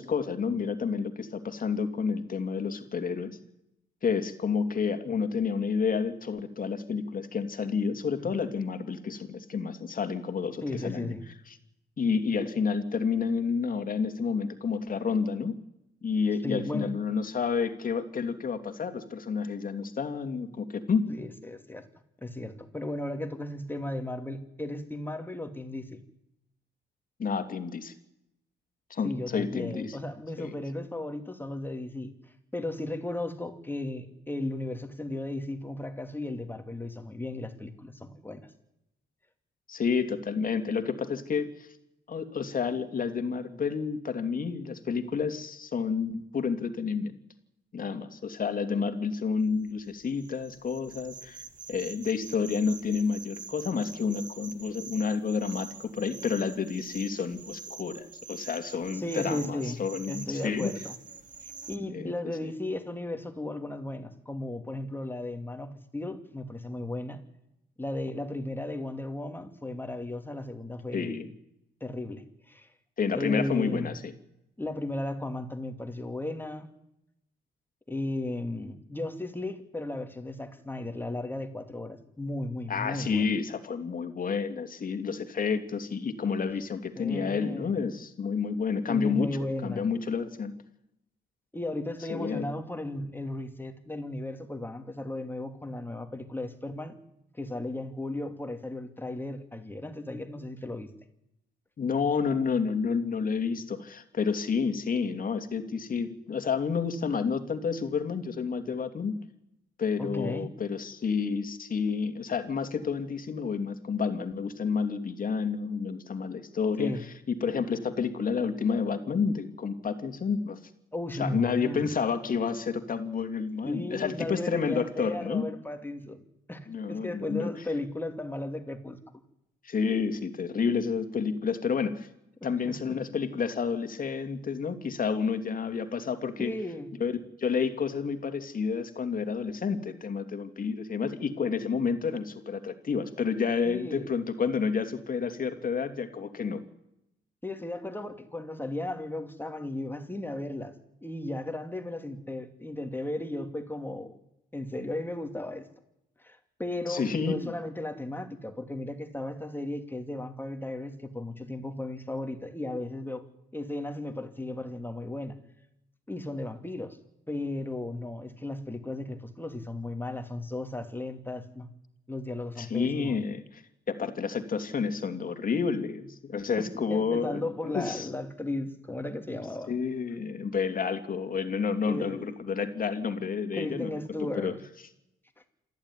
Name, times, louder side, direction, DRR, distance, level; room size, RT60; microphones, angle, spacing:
voice 1, 0.0-3.3 4.0-11.1 11.5-11.6 12.0-15.6 16.0-21.1 27.2-27.9 28.9-30.0 30.4-30.5 39.7-41.7 42.1-47.2 47.7-51.4 51.7-60.7 61.9-62.1 62.4-62.5 70.9-71.3 73.0-74.1 82.7-89.3 89.6-90.5 92.1-92.5 101.8-109.1 109.8-116.9 117.3-120.6 121.1-125.4 126.7-127.6 129.6-132.1 132.4-136.5 137.0-146.6 156.9-157.5 172.6-173.6 173.9-178.1 179.7-183.9 184.2-184.5, left 5 dB, 45° left, 7 dB, 2.7 m, -30 dB
voice 2, 10.6-11.2 16.4-16.9 21.1-21.9 22.2-26.0 29.0-32.1 32.5-38.4 58.9-59.8 60.1-61.0 61.4-67.2 67.8-71.1 71.8-72.7 73.1-74.0 74.6-76.7 77.9-83.3 87.0-87.7 88.9-89.9 91.5-97.0 97.4-100.9 110.0-110.4 116.8-117.0 120.9-121.8 123.6-126.2 126.5-129.0 132.6-133.0 136.4-136.9 143.7-144.1 147.4-150.7 151.0-154.2 154.5-155.7 156.2-163.2 163.5-165.4 166.1-167.0 167.3-171.7 172.1-173.2 176.9-179.8 181.8-182.3 183.5-184.6, left 1 dB, 10° left, 6 dB, 2.8 m, -35 dB
sound 1, 49.5-61.8, right 5 dB, 40° right, 1.7 m, -45 dB
27.5 x 12.0 x 9.9 m, 0.83 s
cardioid pair, 90°, 20 cm